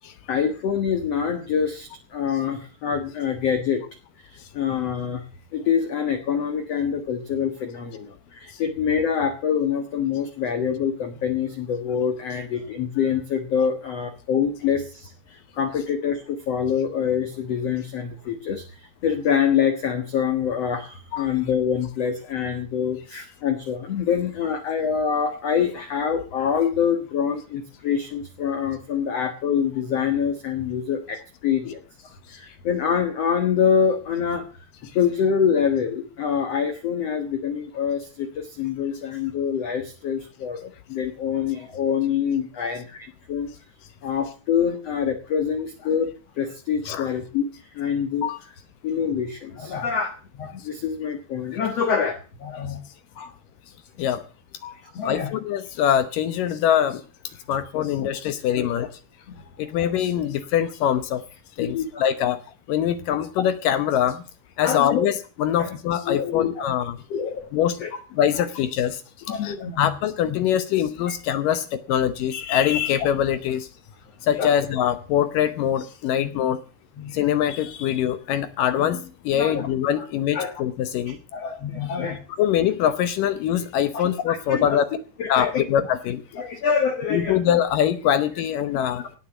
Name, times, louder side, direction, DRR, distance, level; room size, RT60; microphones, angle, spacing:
voice 1, 0.3-3.8 4.5-5.2 5.5-8.1 8.4-15.1 15.6-18.6 19.0-31.8 32.4-34.4 35.0-42.8 43.3-43.5 44.0-46.1 46.4-47.5 47.8-48.3 48.8-50.1 50.4-52.8 53.2-53.3 54.6-55.3 57.7-58.1 58.6-58.7 61.6-62.0 64.6-65.1 65.6-65.8 66.1-66.7 67.1-67.5 67.8-67.9 69.3-69.9 71.1-71.2 71.5-71.6 74.4-74.5 76.2-76.3 77.0-77.1 79.3-79.6 80.3-80.5 81.3-82.2 83.9-84.8 85.2-85.6 86.3-87.4, left 7 dB, 55° left, 7 dB, 1.9 m, -25 dB
voice 2, 55.0-57.0 57.5-58.9 59.6-61.2 61.6-62.4 62.7-64.2 64.6-67.0 67.5-67.8 68.2-69.0 69.4-73.7 74.2-76.6 77.1-81.2 82.4-85.0 85.3-86.2 87.1-89.1, left 10 dB, 70° left, 12 dB, 2.2 m, -23 dB
18.0 x 7.0 x 7.8 m, 0.36 s
omnidirectional pair, 4.7 m